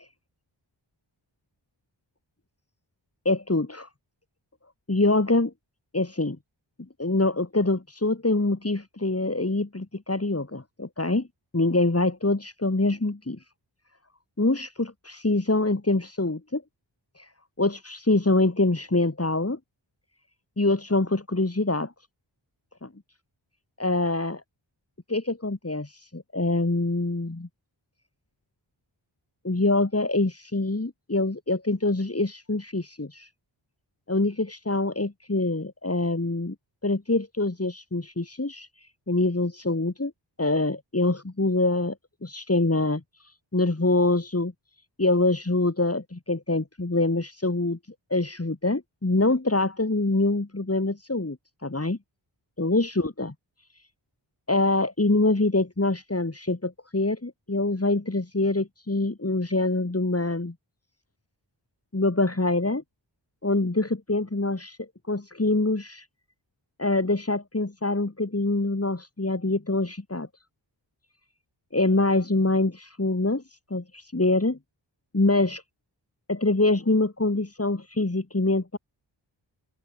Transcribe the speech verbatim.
é tudo. O yoga é assim, não, cada pessoa tem um motivo para ir praticar yoga, ok? Ninguém vai todos pelo mesmo motivo. Uns porque precisam em termos de saúde, outros precisam em termos mental e outros vão por curiosidade. Pronto. Uh, o que é que acontece? Um, o yoga em si, ele, ele tem todos estes benefícios. A única questão é que um, para ter todos estes benefícios a nível de saúde, uh, ele regula o sistema nervoso, ele ajuda, para quem tem problemas de saúde, ajuda, não trata nenhum problema de saúde, está bem? Ele ajuda. Uh, e numa vida em que nós estamos sempre a correr, ele vem trazer aqui um género de uma, uma barreira, onde de repente nós conseguimos uh, deixar de pensar um bocadinho no nosso dia-a-dia tão agitado. É mais o mindfulness, estás a perceber? Mas através de uma condição física e mental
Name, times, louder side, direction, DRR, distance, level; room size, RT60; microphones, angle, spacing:
voice 1, 3.2-3.9 4.9-5.5 5.9-6.4 7.0-11.3 11.5-13.4 14.4-16.6 17.2-17.3 17.6-19.6 20.6-21.9 22.8-22.9 23.8-24.4 25.1-27.5 29.4-33.3 34.1-36.5 36.8-40.1 40.4-41.9 42.2-44.5 45.0-47.8 48.1-51.4 51.6-52.0 52.6-53.3 54.5-60.5 61.9-62.8 63.4-66.1 66.8-70.3 71.7-73.4 73.7-74.6 75.1-75.6 76.3-78.8, left 2 dB, 30° left, 6.6 m, -25 dB
open air
wide cardioid pair, 75°, 46 cm